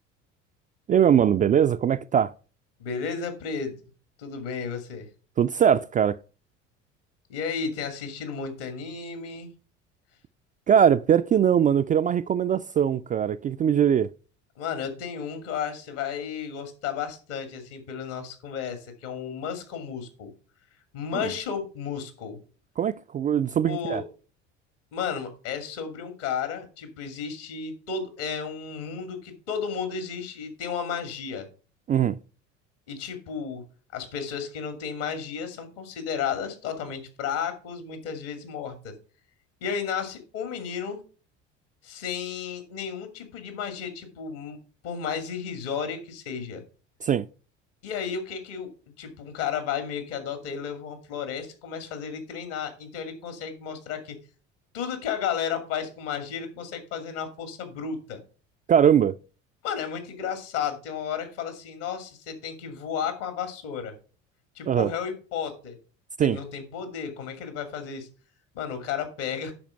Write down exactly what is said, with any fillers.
E aí, meu mano, beleza? Como é que tá? Beleza, Preto? Tudo bem, e você? Tudo certo, cara. E aí, tem assistido muito anime? Cara, pior que não, mano. Eu queria uma recomendação, cara. O que que tu me diria? Mano, eu tenho um que eu acho que você vai gostar bastante, assim, pela nossa conversa, que é um Muscle Muscle. Hum, Muscle Muscle. como é que, sobre o que que é? O... Mano, é sobre um cara, tipo, existe todo... É um mundo que todo mundo existe e tem uma magia. Uhum. E, tipo, as pessoas que não têm magia são consideradas totalmente fracos, muitas vezes mortas. E aí nasce um menino sem nenhum tipo de magia, tipo, por mais irrisória que seja. Sim. E aí o que que, o- tipo, um cara vai meio que adota ele, leva uma floresta e começa a fazer ele treinar. Então ele consegue mostrar que tudo que a galera faz com magia, ele consegue fazer na força bruta. Caramba. Mano, é muito engraçado. Tem uma hora que fala assim, nossa, você tem que voar com a vassoura. Tipo, o Aham. Harry Potter tem, não Sim. tem poder, como é que ele vai fazer isso? Mano, o cara pega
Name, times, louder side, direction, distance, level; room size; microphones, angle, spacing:
voice 1, 0.9-2.3 5.4-6.2 10.7-14.1 21.2-21.3 22.8-24.0 31.9-32.2 47.0-47.3 58.7-59.2 64.7-64.9 66.2-66.4, right 8 dB, 25° right, 0.3 m, -21 dB
voice 2, 2.8-3.8 4.2-5.1 7.3-9.5 14.6-20.3 20.9-22.4 23.7-24.0 24.9-31.5 32.9-33.6 33.9-38.9 39.6-41.0 41.8-44.6 44.8-46.6 47.8-48.7 49.0-54.2 54.7-58.2 59.6-63.9 64.6-65.8 66.2-68.1 68.5-69.5, left 7 dB, 70° left, 2.5 m, -33 dB
10.5 x 4.4 x 5.6 m
hypercardioid pair, 65°, 37 cm